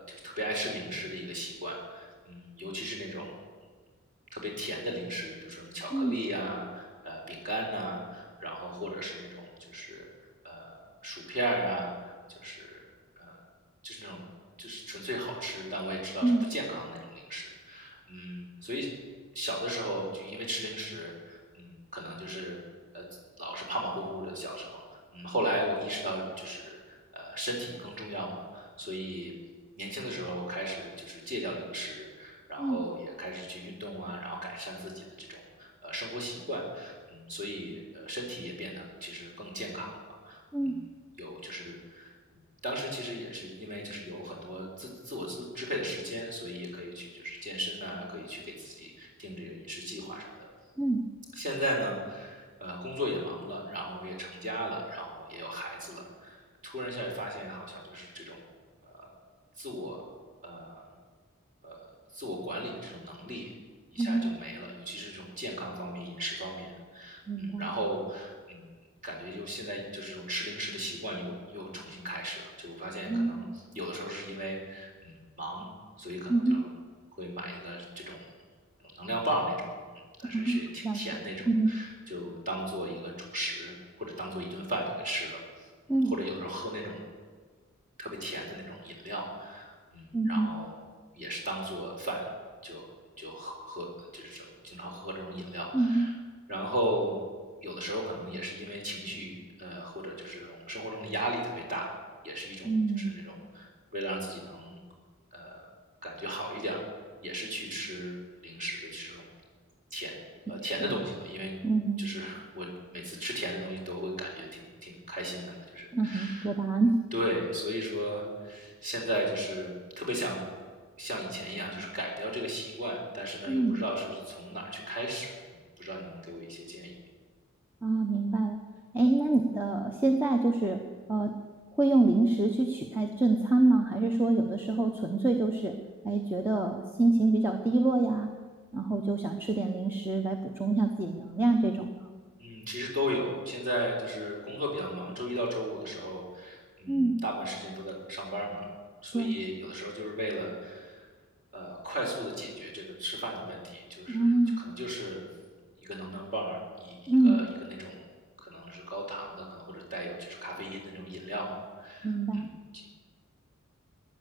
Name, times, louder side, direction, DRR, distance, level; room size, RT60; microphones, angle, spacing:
voice 1, 0.1-3.3 4.3-10.1 10.4-12.7 13.2-13.3 13.8-14.2 14.6-18.9 19.3-22.6 22.9-23.0 23.4-29.3 29.7-50.5 51.3-58.4 58.8-59.1 59.6-60.0 60.4-60.9 61.6-61.8 62.1-63.5 63.9-68.8 69.0-75.7 76.0-76.7 77.1-78.3 78.8-79.7 80.2-85.7 86.0-87.0 88.0-90.8 91.1-92.2 92.6-92.8 93.2-96.2 96.5-97.2 97.6-102.0 102.2-102.7 103.0-104.8 105.3-105.6 106.0-106.8 107.2-109.2 109.9-110.2 110.5-111.6 112.0-116.5 117.1-120.4 121.0-127.0 142.4-148.7 149.0-151.1 151.5-155.2 155.8-158.0 158.4-161.5 161.8-162.9, equal, 40° right, 0 dB, 3.8 m, -36 dB
voice 2, 64.0-64.3 67.3-67.7 73.1-73.5 76.3-76.6 80.3-81.0 81.5-81.7 85.9-86.1 90.1-90.5 95.7-96.1 102.6-103.1 110.8-110.9 111.6-112.1 115.9-116.9 123.5-123.7 127.8-128.6 128.9-130.8 131.1-131.4 131.8-135.8 136.0-138.3 138.7-142.1 146.9-147.1 149.1-149.3 154.1-154.6 157.1-157.4 162.0-162.5, right 2 dB, 10° right, 2 dB, 0.9 m, -26 dB
15.5 x 11.0 x 8.3 m, 1.5 s
head